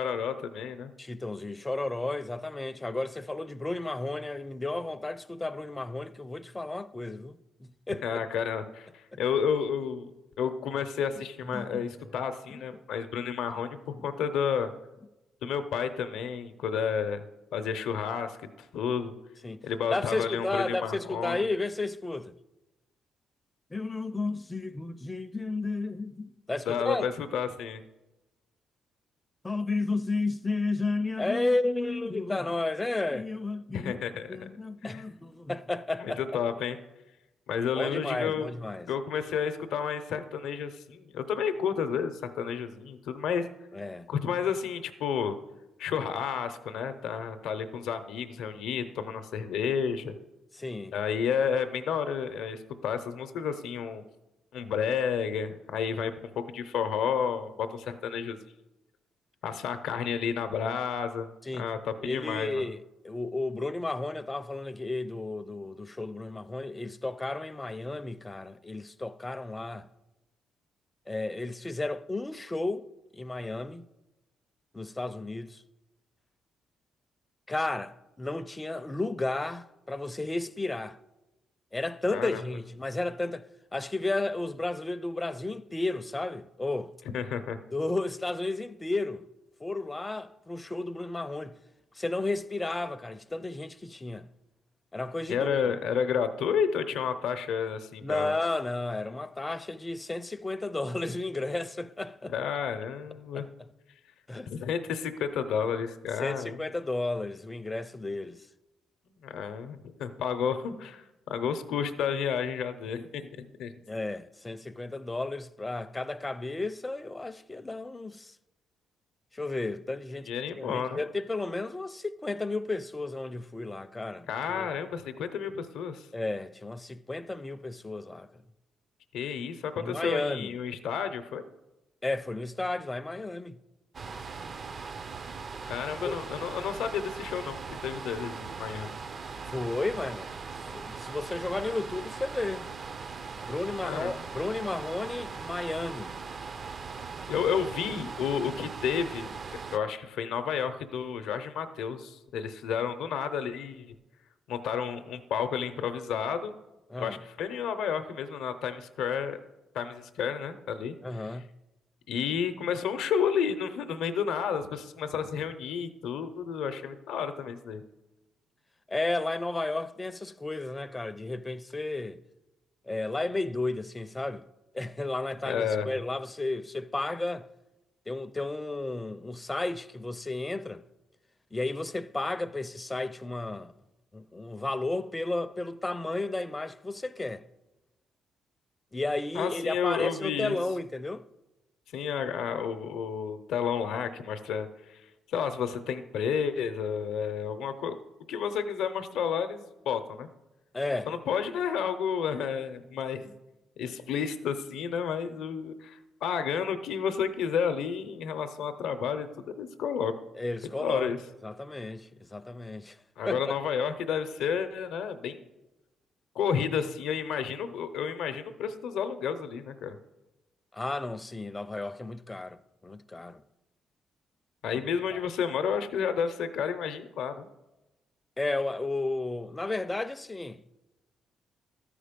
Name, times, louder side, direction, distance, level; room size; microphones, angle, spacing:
voice 1, 0.0-0.9 8.0-10.1 10.4-14.7 15.4-17.2 17.5-19.1 19.6-21.4 26.7-27.8 33.7-34.5 34.8-35.0 36.0-36.8 37.5-38.5 38.9-43.5 44.1-45.4 45.8-50.1 50.9-54.0 54.5-58.4 59.4-61.3 61.5-62.6 82.1-82.4 87.1-87.6 95.3-98.3 102.3-103.5 104.5-106.6 109.2-113.7 120.3-121.0 124.3-126.1 129.1-131.4 135.7-139.0 143.8-144.1 147.3-149.3 149.7-153.9 154.5-156.5 157.0-159.4 159.7-161.3 162.1-167.8 175.5-175.9 189.3-190.6 191.9-195.0 195.3-198.0 198.3-200.3 201.0-203.3 203.8-209.3 209.6-210.1 210.8-211.2 213.2-215.4 216.3-220.0 224.6-227.5, left 7 dB, 80° left, 0.6 m, -31 dB
voice 2, 1.0-8.1 11.4-11.9 12.5-12.6 14.0-14.1 17.6-17.7 19.4-22.3 23.7-27.1 29.4-34.0 34.3-36.2 37.8-38.9 43.7-44.1 50.5-51.0 61.4-61.7 62.0-69.9 71.1-72.9 73.1-73.8 74.7-75.6 77.5-81.0 81.7-83.4 83.7-86.9 87.7-89.2 89.6-91.6 91.9-94.3 94.9-95.6 98.0-102.3 103.3-103.7 104.3-104.5 106.2-108.4 113.9-118.4 119.3-120.3 120.6-124.7 126.1-128.4 129.8-130.5 132.0-133.6 136.0-136.2 139.5-140.3 140.7-142.7 143.5-146.1 156.9-157.2 161.0-161.5 168.9-172.2 172.9-174.5 174.7-177.5 178.1-180.8 181.5-183.7 184.1-187.4 188.9-191.2 200.7-201.1 210.3-211.1 211.4-213.0 213.3-213.5 220.7-222.6 222.8-223.4 224.7-224.8 225.1-225.2 228.4-230.6, left 2 dB, 15° left, 0.4 m, -33 dB
sound 1, 133.9-149.8, right 5 dB, 45° right, 0.5 m, -40 dB
sound 2, 164.5-165.7, right 2 dB, 85° right, 1.6 m, -52 dB
13.0 x 5.1 x 5.1 m
cardioid pair, 90°, 0 cm